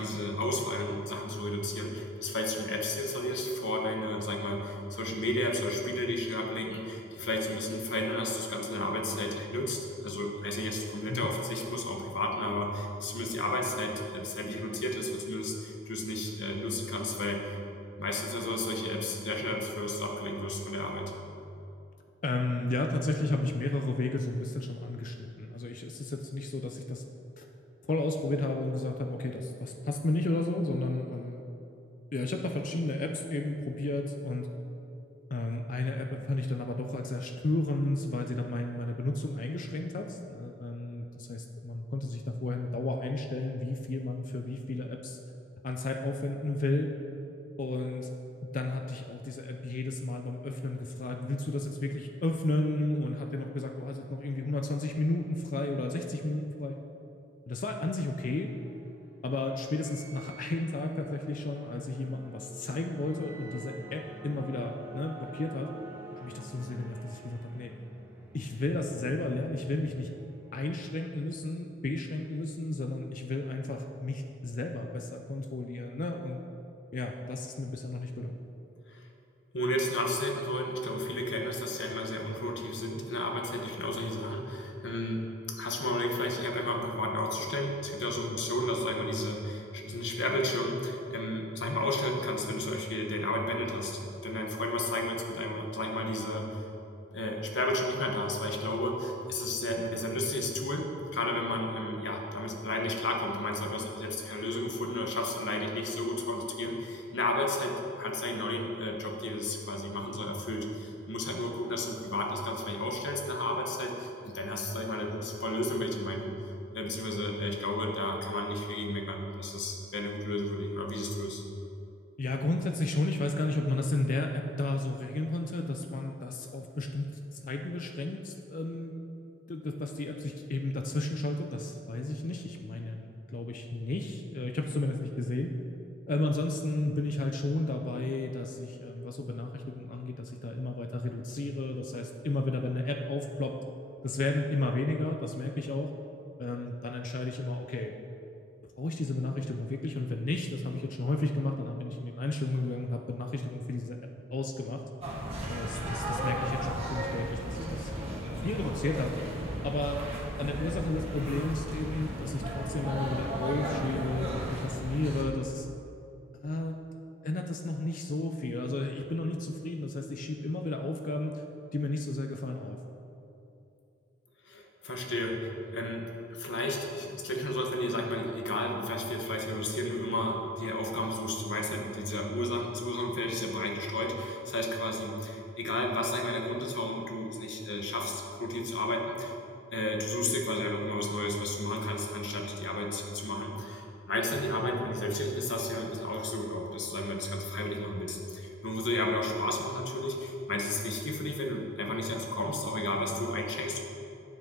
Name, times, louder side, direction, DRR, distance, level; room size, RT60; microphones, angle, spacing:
voice 1, 0.0-17.6 18.0-21.1 78.9-79.1 79.5-96.6 97.1-100.9 101.1-116.3 116.7-121.4 174.4-189.3 189.7-203.8, left 1 dB, 80° left, 2 dB, 1.1 m, -33 dB
voice 2, 22.2-27.0 27.4-27.5 27.8-31.4 32.1-34.5 35.3-45.2 45.6-46.9 47.6-48.1 48.5-56.8 57.5-58.5 59.2-65.7 66.2-67.7 68.3-70.1 70.5-76.4 76.9-78.4 91.6-91.8 122.2-127.1 127.3-128.9 129.5-135.5 136.1-143.6 144.0-145.9 146.4-147.9 148.8-154.0 154.3-154.8 155.5-157.9 158.4-159.1 159.6-160.0 160.4-165.7 166.4-166.7 167.2-171.4 171.7-172.8 194.6-194.8, left 2 dB, 45° left, 5 dB, 0.5 m, -33 dB
sound 1, 58.1-71.3, right 1 dB, 15° right, 1.0 m, -49 dB
sound 2, 155.0-165.2, equal, 35° right, 1.4 m, -35 dB
9.3 x 7.5 x 3.8 m, 2.7 s
head